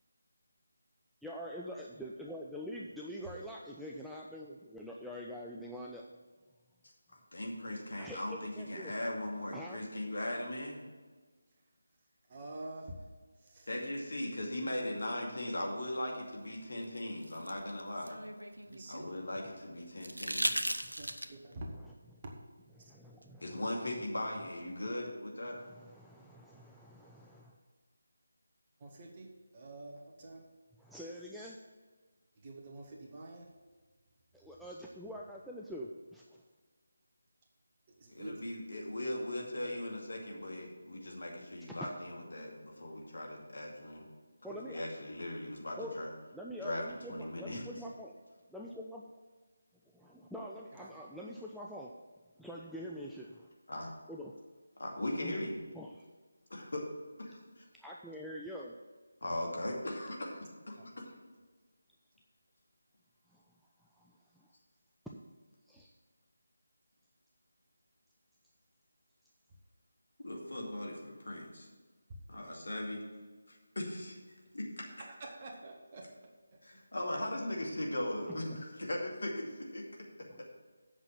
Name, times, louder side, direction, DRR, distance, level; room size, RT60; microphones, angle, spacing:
voice 1, 1.2-6.1 7.9-8.9 9.5-9.8 20.5-20.6 20.8-20.9 21.8-22.2 22.8-23.6 25.5-27.6 30.8-31.6 34.3-36.4 41.8-41.9 44.4-44.9 45.8-46.0 46.3-48.1 48.5-49.1 49.9-51.9 52.4-53.5 54.1-54.3 55.2-55.4 55.7-56.1 57.8-58.7 63.3-63.4 64.0-64.5 65.1-65.2 65.7-65.9 78.3-78.6 80.3-80.4, equal, ahead, -4 dB, 0.4 m, -45 dB
voice 2, 7.1-10.8 13.7-18.2 18.9-20.8 23.4-25.7 38.1-44.1 44.5-46.1 46.6-46.8 47.1-47.6 53.7-53.9 54.8-55.6 56.5-56.8 57.2-57.6 59.2-61.1 70.2-71.7 72.3-73.0 73.5-74.2 74.5-74.9 76.6-79.8 80.4-80.5, left 1 dB, 60° left, -1 dB, 2.4 m, -39 dB
voice 3, 12.3-13.0 13.4-13.7 18.7-19.1 21.0-21.7 22.8-22.9 28.8-30.4 32.4-33.5 37.9-38.4 50.7-50.9 60.8-60.9 75.1-76.1 76.5-76.6, right 2 dB, 25° right, 0 dB, 1.3 m, -48 dB
sound 1, 16.8-19.1 20.0-21.5 23.2-23.3, right 1 dB, 80° right, 0.7 m, -37 dB
8.0 x 5.9 x 7.3 m, 1.4 s
figure-of-eight pair, 160°, 0 cm